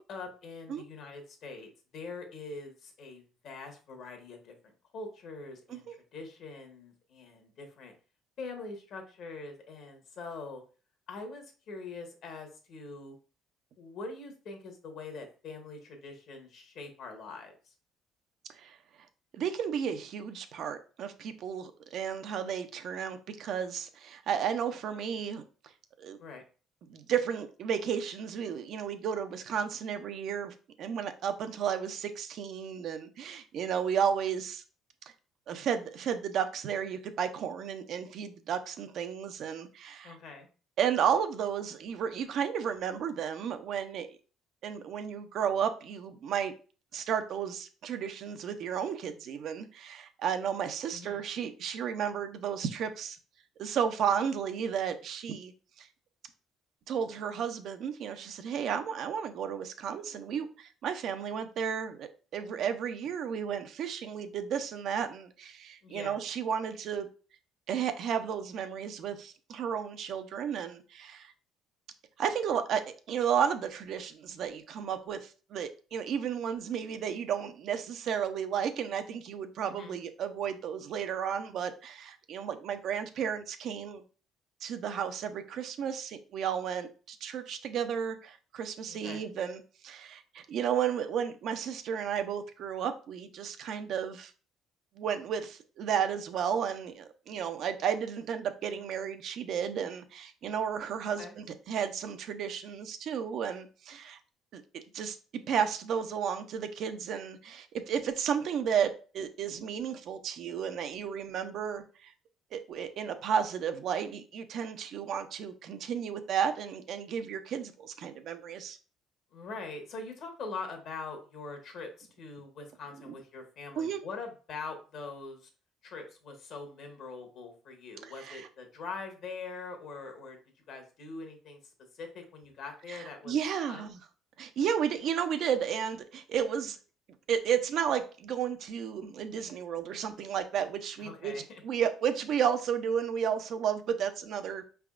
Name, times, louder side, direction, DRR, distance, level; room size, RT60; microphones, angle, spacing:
voice 1, 0.0-7.9 8.4-10.6 11.1-13.1 13.8-17.7 26.2-26.4 40.0-40.5 50.9-51.3 65.8-66.2 79.7-80.0 88.9-89.2 101.1-101.3 119.3-125.5 125.8-130.4 130.7-131.6 131.9-133.4 133.7-133.9 141.0-141.6, left 4 dB, 60° left, 4 dB, 1.1 m, -43 dB
voice 2, 19.3-25.4 26.0-26.2 26.8-34.6 35.5-40.2 40.8-44.1 44.6-46.5 46.9-53.2 53.6-55.5 55.8-55.9 56.9-67.1 67.7-71.3 72.2-72.8 73.1-84.0 84.6-94.3 95.0-104.2 104.5-105.2 105.5-112.1 112.5-118.8 123.1-123.2 123.8-124.0 128.0-128.5 132.9-134.0 134.4-136.8 137.3-141.3 141.6-144.8, right 8 dB, 65° right, 8 dB, 0.5 m, -33 dB
4.9 x 3.4 x 2.4 m, 0.37 s
cardioid pair, 115°, 0 cm